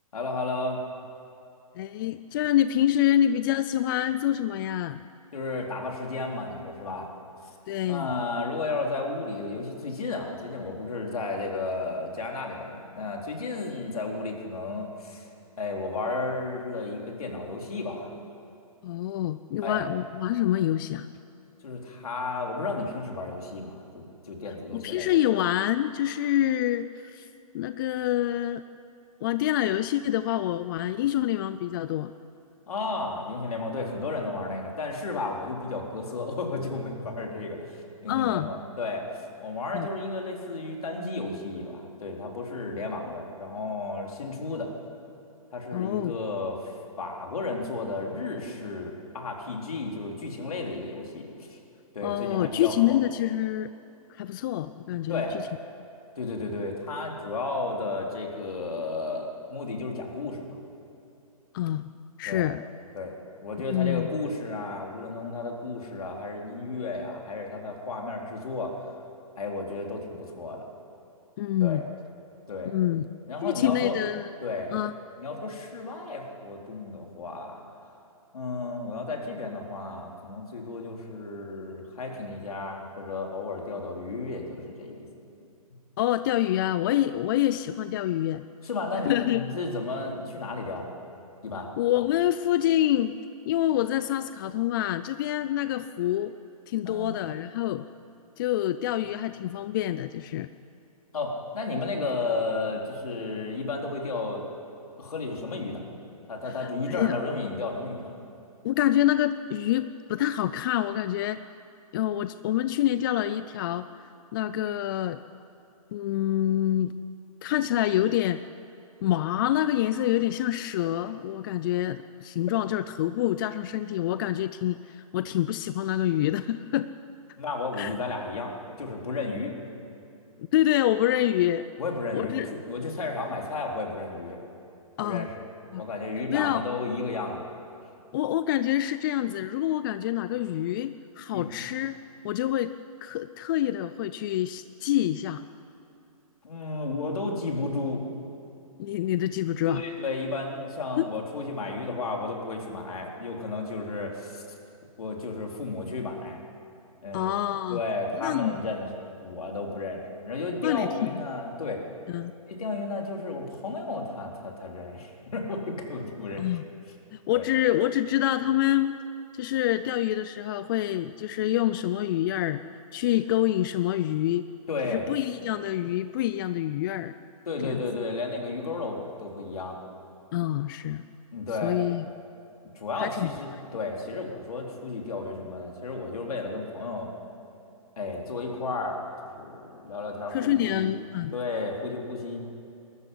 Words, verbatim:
h e l l o h e l l o 哎，就是你平时你比较喜欢做什么呀？就是打发时间嘛，你说是吧？对，呃，如果要是在屋里，尤其最近啊，最近我不是在这个加拿大这边儿嘛，那最近在屋里可能，哎，我玩儿了一个电脑游戏吧，哦，你玩哎，玩什么游戏啊？就是它，我不知道你平时玩儿游戏吗？就就电子游戏类的。我平时也玩，就是那个玩电脑游戏的话，我玩英雄联盟比较多。啊，英雄联盟对，很多人都玩那个，但是吧，我就比较隔色，我就没玩这个英雄联盟。嗯，对，我玩的就是一个类似于单机游戏吧，对，它不是联网的，然后新出的，它是一哦个法国人做的日式 R P G，就是剧情类的一个游戏，对，最近哦，还比剧情类的较火。其实还不错，我感觉剧情。对，对对对对，它主要的这个目的就是讲故事嘛。啊，对是，对，我觉得他这个故嗯，事啊，无论从他的故事啊，还是音乐呀、还是他的画面制作，哎，我觉得都挺不错的。对嗯对，嗯，然后你要剧情类的，说对，你啊，要说室外活动的话，嗯，我要在这边的话，可能最多就是 hiking 一下，或者偶尔钓钓鱼，也就是这意思，哦，钓鱼啊，我也我也喜欢钓鱼耶。是吧？那你你是怎么去哪里钓？一般？我们附近，因为我在萨斯卡通嘛，这边那个湖挺多的，然后就钓鱼还挺方便的，就是，哦，那你们那个就是一般都会钓河里是什么鱼呢？它它它就一哎呀，阵儿，它允许你钓什么鱼呢？我感觉那个鱼不太好看，我感觉，呃，我我们去年钓了一条那个，嗯，看起来有点麻，那个颜色有点像蛇，我感觉形状就是头部加上身体，我感觉挺我挺不喜欢那个鱼的。那我估计咱俩一样，就是不认鱼。对对，我不认我也不鱼，认鱼，我去我这我去菜市场买菜，我也不认鱼，不认识。哦，我感觉鱼没有，长得都一个样子。我我感觉是这样子，如果我感觉哪个鱼好嗯吃，我就会特特意的会去记一下，嗯，我都记不住。你你都记不住啊？对对，一般像我出去买鱼的话，我都不会去买，有可能就是我就是父母去买，嗯，哦，对，他们那认识，我都不认识。然后就那你钓鱼挺，呢，对，嗯，这钓鱼呢，就是我朋友他他他认识，我根本就不认识。哦，我对，只我只知道他们就是钓鱼的时候会就是用什么鱼饵儿去勾引什么鱼，就是不一对，样的鱼，不一样的鱼饵儿对这样子。对对对，连那个鱼钩都都不一样。嗯，是，嗯，对，所以主要其实还挺好。对，其实我说出去钓鱼什么的，其实我就是为了跟朋友，哎，坐一块儿，就是聊聊天儿吹吹牛，互助，嗯。对，呼吸呼吸。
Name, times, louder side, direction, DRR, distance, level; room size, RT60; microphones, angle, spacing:
voice 1, 0.1-0.8 5.3-7.1 7.8-15.3 15.6-18.1 19.6-19.8 21.6-23.8 24.2-25.1 32.7-44.7 45.5-51.6 51.9-53.0 55.1-55.3 56.2-60.6 62.2-62.5 62.9-63.1 63.4-68.8 69.4-70.7 71.6-71.8 72.5-72.7 73.3-74.0 74.4-74.7 75.2-77.6 78.3-85.1 88.6-90.9 91.4-91.7 96.9-97.2 101.1-104.5 105.0-105.8 106.3-108.1 127.4-129.5 131.8-134.4 135.0-135.4 135.8-137.5 141.3-141.5 146.4-148.0 149.7-154.4 155.0-156.4 157.0-157.4 157.7-161.8 162.5-166.4 167.3-167.4 174.7-175.1 177.5-179.8 181.3-181.8 182.7-187.1 188.0-189.0 189.3-190.9 191.3-192.4, left 3 dB, 75° left, 1 dB, 4.0 m, -33 dB
voice 2, 1.8-5.0 7.7-8.1 18.8-21.1 24.7-27.3 27.5-28.6 29.2-32.1 38.1-38.5 39.7-39.9 45.7-46.2 52.0-53.7 54.2-55.4 61.5-61.8 62.2-62.6 63.7-64.1 71.4-71.8 72.7-73.1 73.4-74.3 74.7-74.9 86.0-88.4 89.0-89.4 91.8-93.1 93.5-96.3 96.7-97.8 98.4-100.5 106.6-107.2 108.6-111.4 111.9-113.9 114.3-115.2 115.9-116.9 117.4-118.4 119.0-126.9 127.8-127.9 130.5-131.6 132.1-132.5 135.0-135.3 135.7-135.8 136.3-136.6 138.1-141.9 142.2-142.7 143.0-145.4 148.8-149.8 151.0-151.1 157.1-157.8 158.2-158.6 160.6-161.2 162.1-162.3 166.4-166.6 167.1-169.0 169.3-172.6 172.9-174.4 174.9-177.1 177.6-177.8 180.3-181.0 181.6-182.0 183.0-183.3 190.3-191.4, left 13 dB, 35° left, 13 dB, 0.5 m, -26 dB
20.0 x 13.5 x 9.8 m, 2.6 s
hypercardioid pair, 140°, 19 cm